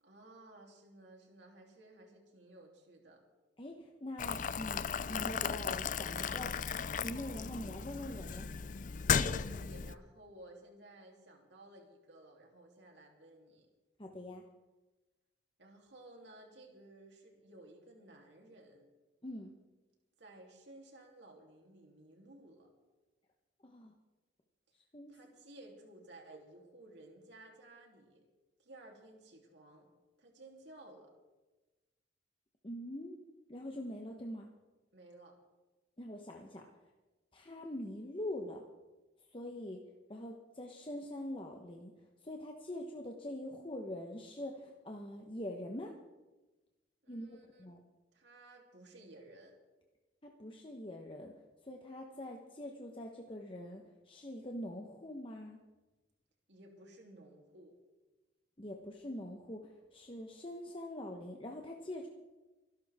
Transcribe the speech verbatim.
哦，是呢是呢，还是还是挺有趣的。诶，那你你要不要想一个题目，然后你来问问我呢？可以，然后我现在想到了一个了，然后我现在来问你。好的呀。然后呢，这个是有一个男人嗯。在深山老林里迷路了。哦，深他山。借住在一户人家家里，第二天起床，他尖叫了。嗯，然后就没了，对吗？没了。那我想一想，他迷路了，所以然后在深山老林，所以他借住的这一户人是呃野人吗？有没有可能？他不是野人。他不是野人，所以他在借住在这个人是一个农户吗？也不是农户。也不是农户，是深山老林，然后他借住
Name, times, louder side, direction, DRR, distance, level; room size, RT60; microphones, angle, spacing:
voice 1, 0.0-3.2 9.2-13.7 15.6-18.9 20.2-22.7 25.1-28.2 28.6-29.9 30.2-31.1 34.9-35.4 47.0-47.8 48.1-49.6 56.5-57.8, right 1 dB, 70° right, 0 dB, 3.3 m, -56 dB
voice 2, 3.6-6.5 7.0-8.5 14.0-14.4 19.2-19.5 23.6-23.9 24.9-25.1 32.6-33.2 33.5-34.5 36.0-36.6 37.3-38.6 39.3-39.8 40.1-41.9 42.2-45.9 47.1-47.8 50.2-51.3 51.6-55.6 58.6-62.1, left 1 dB, 30° left, 1 dB, 1.1 m, -44 dB
Boiling, 4.2-10.0, left 6 dB, 45° left, 0.4 m, -35 dB
25.5 x 11.5 x 3.6 m, 1.1 s
head